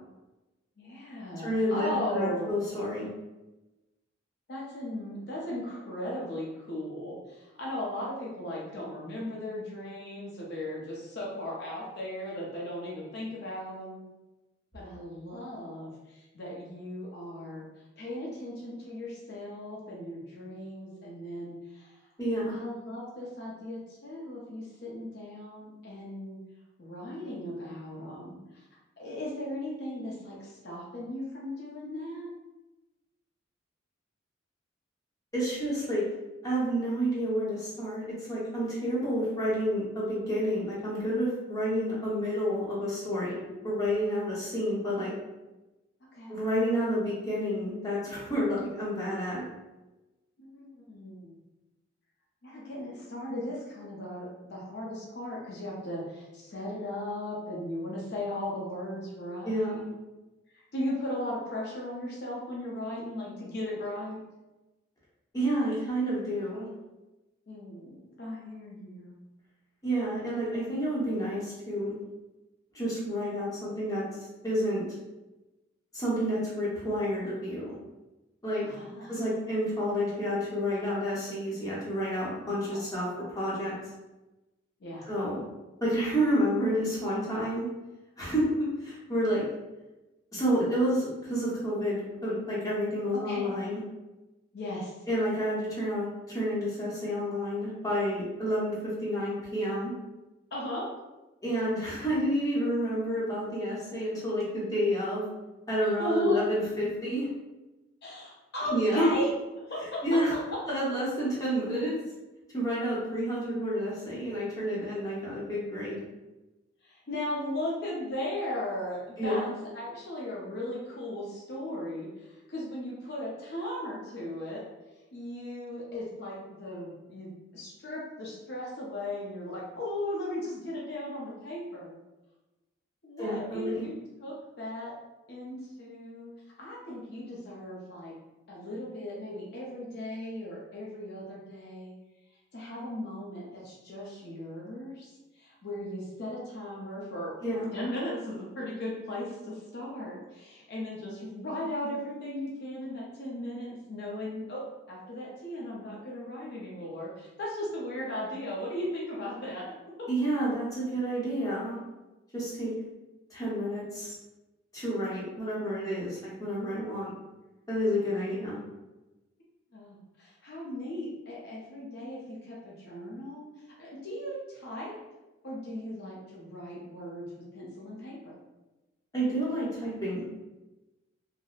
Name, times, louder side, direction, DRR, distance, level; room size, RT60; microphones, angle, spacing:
voice 1, 0.8-2.5 4.5-14.0 14.7-17.7 18.0-22.0 22.5-26.4 26.8-28.4 29.0-32.3 43.4-43.5 46.1-46.4 50.4-51.4 52.4-59.9 60.5-64.2 67.5-69.2 78.6-79.3 82.6-82.8 84.8-85.1 88.3-88.5 93.2-93.5 94.5-94.9 100.5-100.9 105.8-106.4 108.0-109.3 109.7-110.0 116.8-124.7 125.1-132.0 133.0-133.9 134.2-134.9 135.3-136.3 136.6-138.1 138.5-141.9 142.5-147.3 147.7-160.1 169.7-173.4 173.8-175.0 175.4-177.3 177.5-178.3, left 1 dB, 55° left, -4 dB, 0.5 m, -37 dB
voice 2, 1.4-3.1 22.2-22.5 35.3-36.0 36.4-43.4 43.6-45.1 46.3-49.4 59.4-59.8 65.3-66.7 69.8-71.9 72.7-74.0 74.4-74.8 75.9-77.7 78.4-78.7 79.1-83.1 83.3-83.7 85.1-85.4 85.8-87.7 88.2-88.4 89.1-89.4 90.3-93.8 95.1-99.9 101.4-105.2 105.7-107.3 108.7-109.1 110.0-110.3 110.7-111.9 112.5-116.0 119.2-119.5 133.2-133.8 147.4-147.7 160.1-161.8 162.3-162.7 163.3-164.1 164.7-167.1 167.7-168.5 179.1-180.2, equal, 20° left, -7 dB, 0.8 m, -29 dB
3.0 x 2.0 x 2.3 m, 1.1 s
head